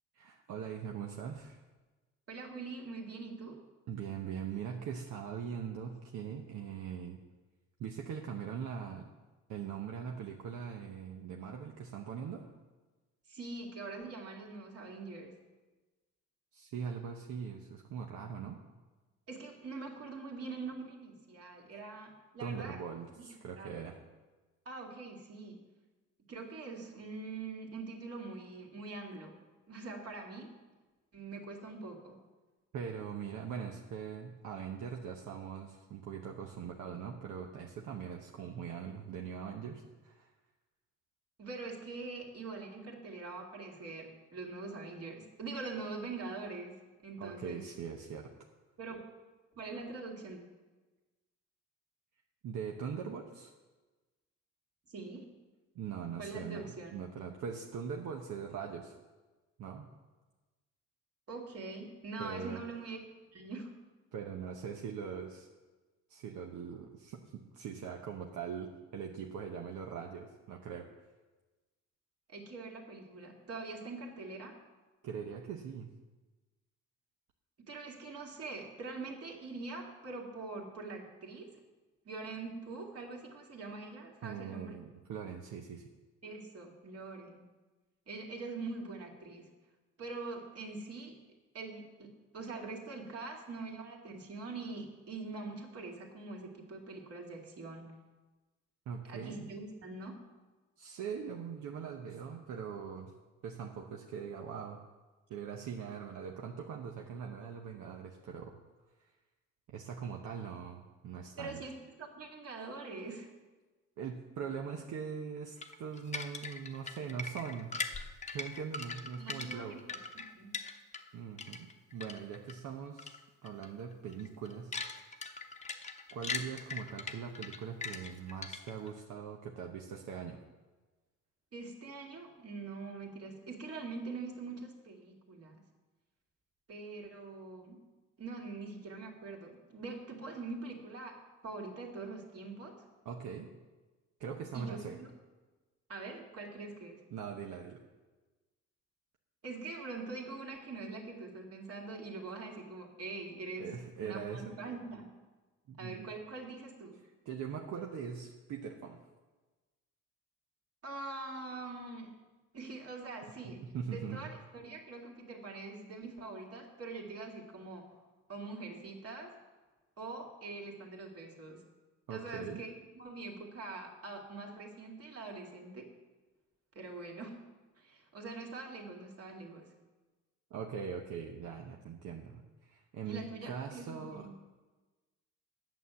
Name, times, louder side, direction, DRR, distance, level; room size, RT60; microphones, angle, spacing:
voice 1, 0.1-1.6 3.9-7.2 7.8-9.1 9.5-12.5 16.5-18.6 22.4-24.0 32.7-40.3 47.2-48.3 52.4-53.5 55.7-58.9 59.6-59.9 62.2-62.6 64.1-65.5 66.1-70.9 75.0-75.9 84.2-85.8 98.9-99.5 100.8-103.1 103.4-104.8 105.3-108.6 109.7-111.6 114.0-117.7 118.3-119.8 121.1-124.7 126.1-130.4 143.0-143.5 144.2-145.0 147.1-147.8 153.6-154.5 155.7-156.1 157.3-159.1 163.6-164.3 172.1-172.6 180.5-184.3, right 7 dB, 80° right, 1 dB, 0.9 m, -41 dB
voice 2, 2.3-3.6 13.3-15.3 19.3-22.8 23.1-23.2 23.6-23.8 24.7-25.6 26.3-29.4 29.7-30.5 31.1-32.2 41.4-46.7 47.0-47.6 48.8-49.0 49.5-50.4 54.9-55.3 56.2-57.0 61.3-63.0 63.3-63.7 72.3-74.6 77.6-81.5 82.0-84.8 86.2-87.4 88.1-89.5 90.0-91.2 91.5-97.9 99.0-100.2 111.4-113.3 119.2-120.5 131.5-135.6 136.7-137.8 138.2-141.2 141.4-142.7 144.5-145.1 145.9-147.0 149.4-153.7 154.0-155.1 155.8-157.0 160.8-162.1 162.5-163.6 163.9-167.8 168.3-169.3 170.0-171.6 172.1-175.9 176.7-177.4 177.8-179.7 183.0-184.3, right 3 dB, 50° right, 0 dB, 2.4 m, -44 dB
sound 1, 115.6-121.1 121.4-122.5 123.0-123.2 123.4-123.7 124.1-128.9, left 4 dB, 25° left, 0.9 m, -41 dB
9.2 x 7.7 x 7.0 m, 1.2 s
cardioid pair, 90°, 30 cm